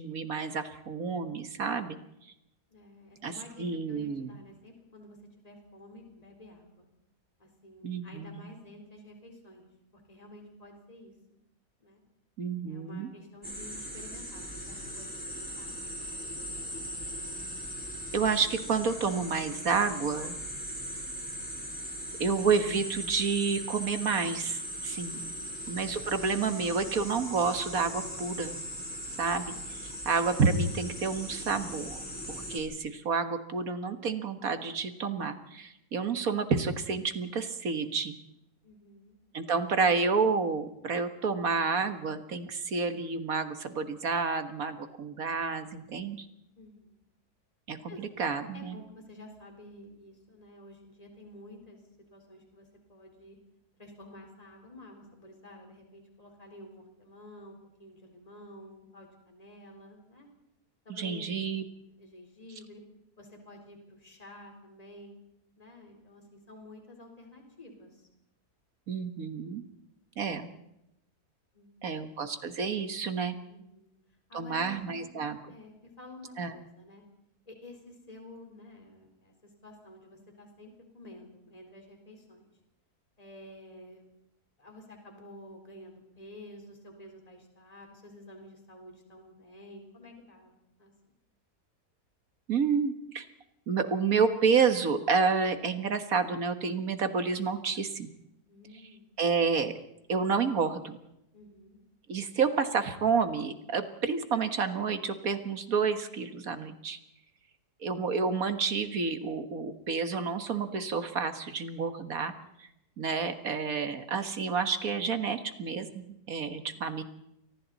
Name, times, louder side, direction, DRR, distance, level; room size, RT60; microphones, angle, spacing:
voice 1, 0.0-2.0 3.2-4.3 7.8-8.5 12.4-13.1 18.1-20.4 22.2-25.2 25.7-28.6 29.2-29.5 30.1-32.0 32.5-38.1 39.3-46.3 47.7-48.8 60.9-61.6 68.9-69.6 70.2-70.5 71.8-73.4 74.3-75.4 76.4-76.5 92.5-93.3 93.7-98.1 99.2-99.7 100.1-101.0 102.1-107.0 107.8-112.3 113.0-117.0, right 5 dB, 60° right, 9 dB, 2.0 m, -29 dB
voice 2, 2.7-6.9 7.4-9.7 9.9-11.4 11.8-12.0 12.6-15.8 25.1-25.8 29.5-30.0 38.6-39.2 46.6-46.9 47.9-51.8 52.1-53.4 53.8-60.3 60.8-61.4 62.0-62.8 63.2-65.2 65.6-68.1 71.5-72.0 73.5-73.9 74.3-75.0 75.5-77.0 77.5-82.5 83.2-84.1 84.6-90.9 98.5-99.1 101.3-101.8 116.4-116.8, left 1 dB, 25° left, 2 dB, 4.2 m, -51 dB
sound 1, 13.4-32.6, equal, 5° left, 5.2 m, -39 dB
29.5 x 24.0 x 4.2 m, 0.84 s
omnidirectional pair, 1.7 m